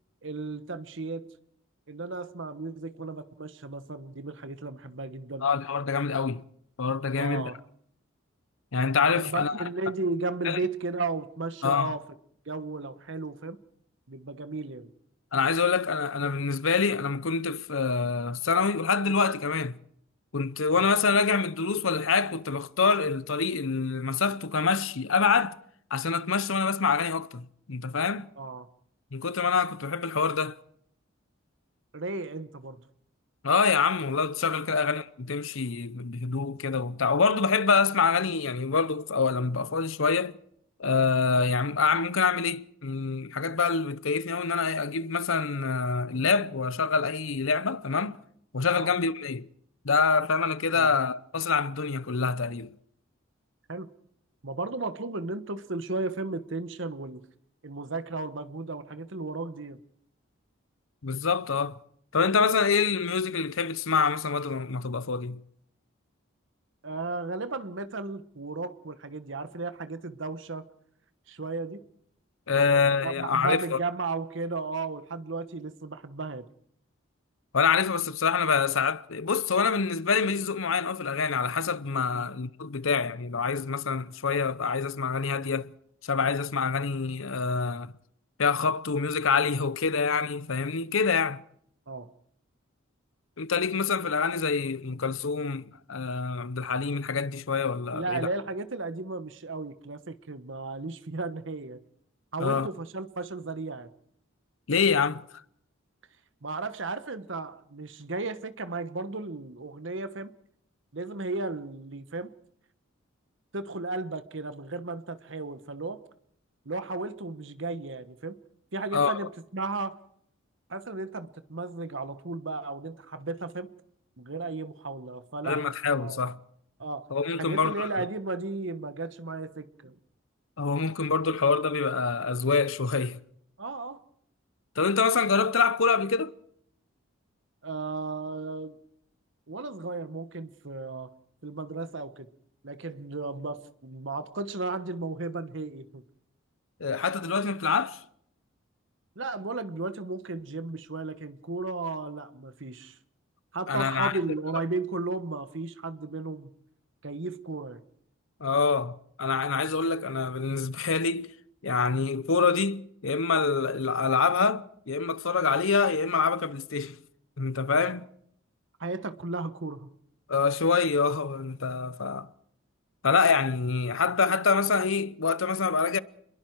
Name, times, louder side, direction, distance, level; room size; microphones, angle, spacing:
voice 1, 0.2-1.3 1.9-5.5 7.2-7.6 9.2-12.1 12.5-13.6 14.1-14.9 20.7-20.9 28.4-28.7 31.9-32.8 34.7-34.8 48.7-48.9 50.7-50.9 53.7-53.9 54.4-57.2 57.6-59.8 66.8-70.6 71.3-71.8 72.5-76.5 82.1-82.3 91.9-92.1 97.9-101.8 102.3-103.9 106.4-110.3 110.9-112.3 113.5-116.0 116.6-118.4 118.7-120.0 120.7-123.7 124.2-126.2 126.8-127.1 127.4-130.0 133.6-134.0 137.6-138.8 139.5-141.1 141.4-142.3 142.6-146.0 149.2-153.0 153.5-156.5 157.0-157.8 167.7-167.9 168.8-169.9, right 3 dB, 65° right, 1.2 m, -34 dB
voice 2, 5.4-6.4 6.8-7.5 8.7-9.5 10.4-10.6 11.6-11.9 15.3-19.8 20.3-25.6 25.9-28.3 29.1-30.6 33.4-40.3 40.8-48.2 48.5-49.5 49.8-52.7 61.0-61.8 62.1-65.4 72.5-73.8 77.5-85.7 86.0-87.9 88.4-91.4 93.4-98.3 102.4-102.7 104.7-105.2 118.9-119.2 125.4-126.4 127.1-127.9 130.6-133.2 134.8-136.3 146.8-148.0 153.7-154.1 158.4-161.3 161.6-167.0 167.4-168.0 170.3-172.3 173.0-176.0, left 5 dB, 80° left, 0.8 m, -26 dB
27.5 x 22.0 x 4.7 m
head